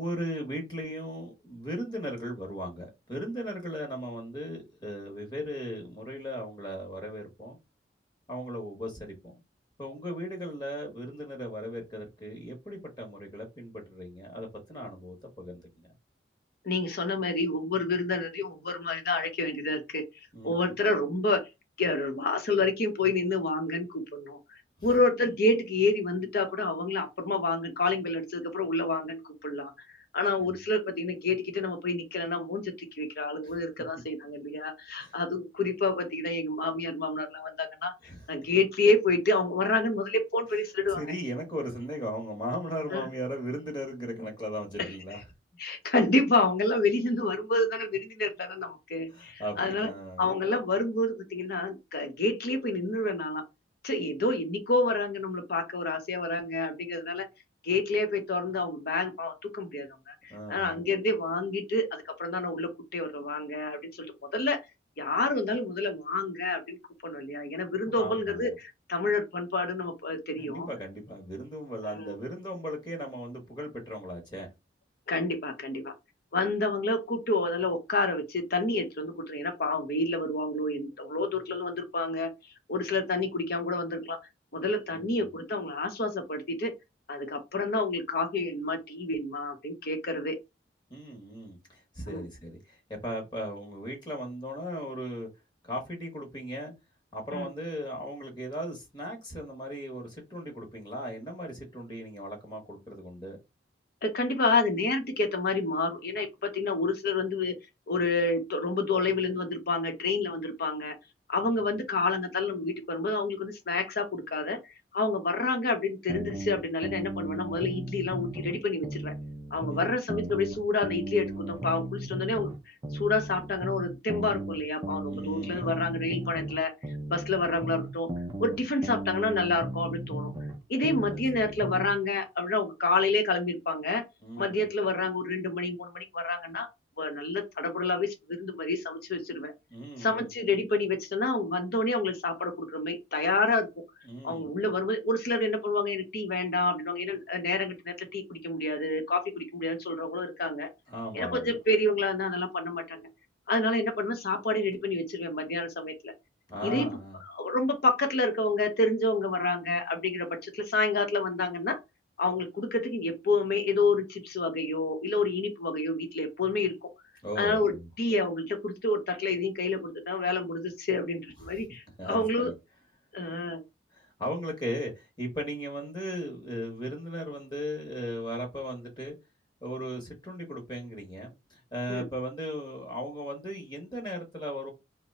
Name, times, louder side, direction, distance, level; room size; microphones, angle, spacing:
voice 1, 0.0-7.6 8.3-9.4 9.8-15.9 20.3-20.5 35.0-35.2 38.0-38.2 40.9-45.2 49.1-50.2 60.3-60.8 67.8-68.4 70.3-74.5 84.9-85.3 90.9-95.3 95.6-96.7 97.1-103.4 111.4-111.6 119.6-119.9 125.1-125.8 131.1-131.5 134.2-134.6 139.7-140.3 144.1-144.4 150.9-151.5 156.5-157.2 167.2-167.8 172.0-172.5 173.9-179.1 179.6-184.7, equal, 25° left, 1.0 m, -37 dB
voice 2, 16.6-20.0 20.4-21.5 21.8-24.4 24.8-29.7 30.1-37.9 38.3-41.0 42.9-43.1 44.8-44.9 45.6-49.9 50.2-53.4 53.8-57.3 57.6-64.1 64.3-64.6 65.0-70.7 71.8-72.1 75.1-75.9 76.3-82.3 82.7-84.2 84.5-86.7 87.1-90.4 92.1-92.3 97.3-97.5 104.0-107.5 107.9-111.0 111.3-114.6 114.9-119.1 119.5-122.5 122.9-126.7 127.1-128.1 128.4-130.3 130.7-134.0 134.4-136.7 137.0-139.5 140.0-143.7 144.2-150.7 151.1-153.0 153.5-156.1 156.6-156.9 157.3-161.8 162.2-166.7 167.4-172.5 173.1-173.6 181.9-182.1, left 2 dB, 60° left, 0.8 m, -29 dB
sound 1, 116.1-118.6 118.8-122.6 122.8-126.6 126.8-130.6 130.8-131.9, right 1 dB, 25° right, 0.5 m, -36 dB
2.9 x 2.1 x 4.1 m
head